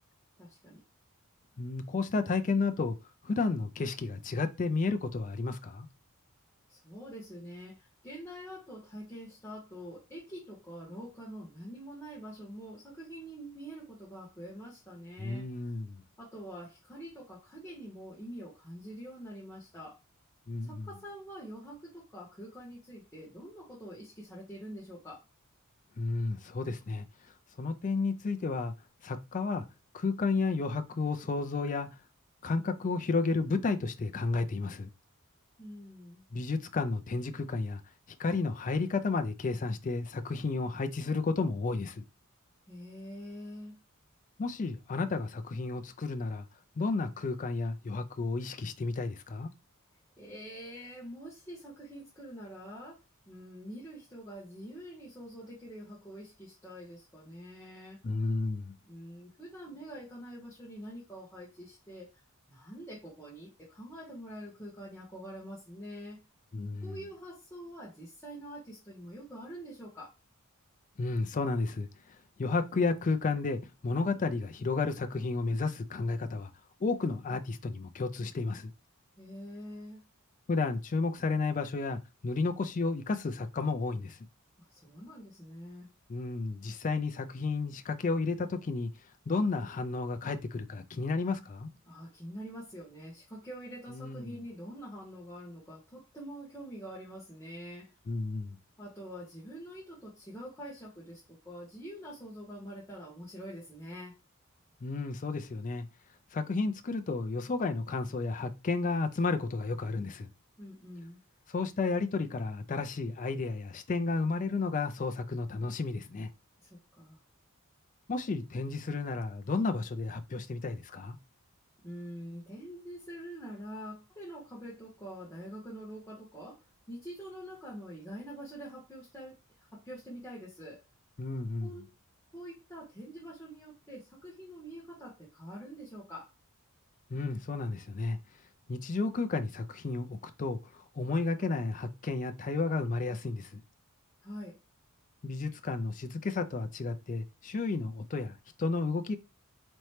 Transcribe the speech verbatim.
確かに。うん、こうした体験の後、普段の景色が違って見えることはありますか？そうですね。現代アートを体験した後、駅とか廊下の何もない場所も作品に見えることが増えましたうーね。ん。あとは光とか影にも意味を感じるようになりました。うんう作家ん。さんは余白とか空間についてどんなことを意識されているんでしょうか？うん、そうですね。その点については、作家は空間や余白を想像や感覚を広げる舞台として考えています。うん、美術館の展示空間や光の入り方まで計算して作品を配置することも多いです。へえ。もしあなたが作品を作るなら、どんな空間や余白を意識してみたいですか？ええ、もし作品作るなら、うん、見る人が自由に想像できる余白を意識したいですかね。うーん。うん、普段目が行かない場所に何かを配置して、なんでここにって考えてもらえる空間に憧れますね。うーこういん。う発想は実際のアーティストにもよくあるんでしょうか？うん、そうなんです。余白や空間で物語が広がる作品を目指す考え方は、多くのアーティストにも共通しています。へえ、普段注目されない場所や塗り残しを生かす作家も多いんです。あ、そうなんですね。うん、実際に作品に仕掛けを入れた時に、どんな反応が返ってくるか気になりますか？あー、気になりますよね。仕掛けを入れたう作品ん。にどんな反応があるのか、とっても興味がありますね。うんうん。あとは自分の意図と違う解釈ですとか、自由な想像が生まれたら面白いですね。うん、そうですよね。作品作ると予想外の感想や発見が集まることがよくあるんです。うんうん。そうしたやりとりから新しいアイデアや視点が生まれるのが創作の楽しみですね。そっか。もし展示するなら、どんな場所で発表してみたいですか？うーん、展示するなら、カフェの壁とか、大学の廊下とか、日常の中の意外な場所で発表したい、発表してみたいです。うんうこう、ん。こういった展示場所によって作品の見え方って変わるんでしょうか？うん、そうなんですよね。日常空間に作品を置くと、思いがけない発見や対話が生まれやすいんです。はい。美術館の静けさとは違って、周囲の音や人の動き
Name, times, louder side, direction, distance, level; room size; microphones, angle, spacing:
voice 1, 0.4-0.8 6.7-15.7 16.2-20.0 20.6-25.2 35.6-36.2 42.7-43.8 50.2-53.0 53.3-58.0 58.8-62.2 62.5-66.2 66.8-70.1 79.2-80.0 84.6-85.9 91.8-97.9 98.8-104.2 110.6-111.2 116.6-117.2 121.8-130.8 131.6-131.9 132.3-136.3 144.2-144.6, equal, 10° left, 1.1 m, -45 dB
voice 2, 1.6-3.0 3.2-5.9 15.2-16.0 20.5-20.9 26.0-27.0 27.6-28.7 29.0-29.7 29.9-31.9 32.4-34.9 36.3-37.8 38.2-42.0 44.4-46.4 46.8-49.5 58.0-58.7 66.5-66.9 71.0-76.5 76.8-78.7 80.5-84.2 86.1-88.9 89.3-91.7 93.9-94.3 98.1-98.6 104.8-105.9 106.3-110.3 111.5-116.3 118.1-121.2 131.2-131.7 137.1-138.2 138.7-143.6 145.2-149.2, left 3 dB, 35° left, 0.4 m, -32 dB
4.2 x 3.0 x 3.2 m
head